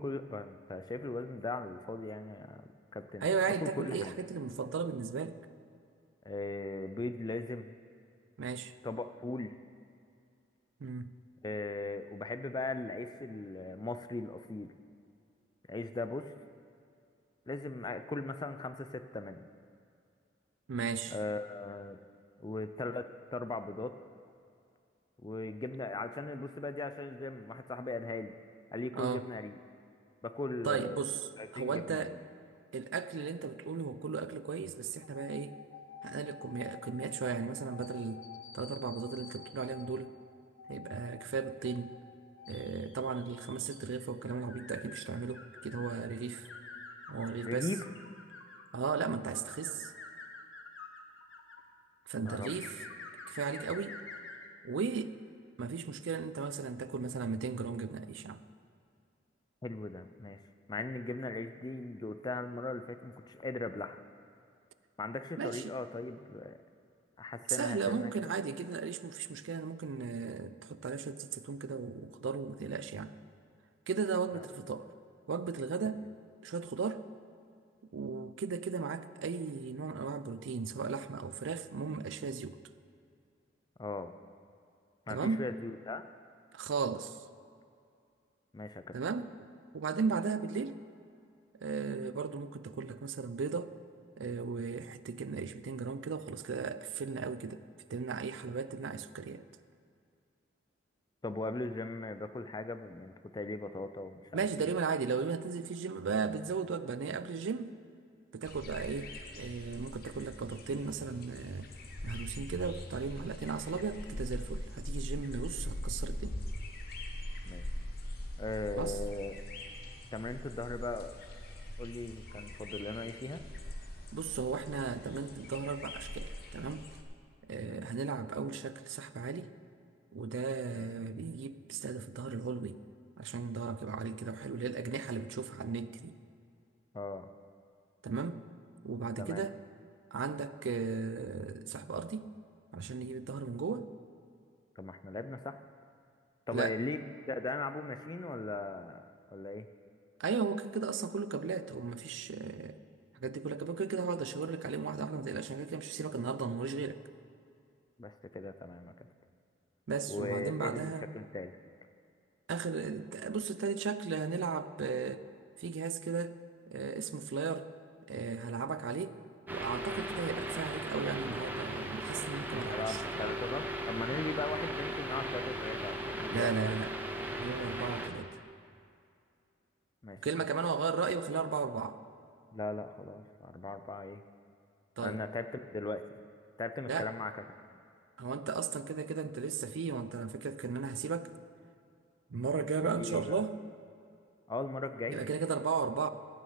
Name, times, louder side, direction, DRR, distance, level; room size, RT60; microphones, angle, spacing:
voice 1, 0.0-2.6 2.9-3.3 3.6-4.2 6.3-7.7 8.8-9.5 11.4-14.7 15.7-16.3 17.5-19.4 21.1-22.0 22.4-24.0 25.2-28.3 28.7-29.6 30.2-31.0 31.4-32.1 47.4-47.8 52.3-52.5 59.6-60.4 60.7-64.0 65.0-66.6 67.2-68.3 74.3-74.5 83.8-84.1 85.1-86.1 88.5-89.0 101.2-104.5 117.5-117.6 118.4-119.4 120.1-121.2 121.8-123.4 127.7-127.9 130.7-130.9 136.9-137.3 139.2-139.5 144.8-145.6 146.5-149.1 149.3-149.7 158.0-159.1 160.1-161.5 172.5-176.7 180.0-180.3 182.5-184.2 185.0-186.1 186.6-187.3 193.0-193.4 194.5-195.3, left 2 dB, 20° left, 11 dB, 0.4 m, -39 dB
voice 2, 3.2-5.4 8.4-8.7 10.8-11.1 20.7-21.2 28.9-29.2 30.6-31.2 31.5-32.1 32.7-35.6 36.0-38.2 38.5-40.1 40.7-42.0 42.5-46.5 47.1-47.7 48.7-49.9 52.1-52.8 53.3-54.0 54.6-55.2 55.6-58.4 65.4-65.6 67.5-73.1 73.9-74.9 75.3-76.1 76.4-77.0 77.9-82.6 85.1-85.5 86.5-87.2 88.9-89.5 89.7-90.8 91.6-93.7 94.2-97.6 97.9-99.4 104.3-107.8 108.3-111.7 112.0-116.4 118.8-119.0 124.1-126.8 127.4-129.5 130.1-132.8 133.2-136.2 138.0-138.4 138.8-139.6 140.1-142.3 142.7-143.9 146.5-146.8 150.2-152.8 153.2-157.0 159.9-161.1 162.5-165.2 165.6-166.4 166.7-167.7 168.1-169.2 169.5-173.3 176.3-176.9 177.3-178.3 180.2-182.0 185.0-185.2 186.9-187.1 188.2-191.3 192.3-193.6 195.1-196.1, right 5 dB, 85° right, 14 dB, 0.4 m, -36 dB
sound 1, 34.9-39.9 40.6-41.1 41.6-42.0 42.4-45.9 46.3-48.7 49.3-51.6 52.2-54.5, left 4 dB, 80° left, 1.1 m, -49 dB
sound 2, 108.4-127.0, left 1 dB, 50° left, 1.0 m, -42 dB
sound 3, 169.5-178.1, right 1 dB, 10° right, 0.7 m, -38 dB
16.0 x 6.2 x 5.6 m, 2.4 s
head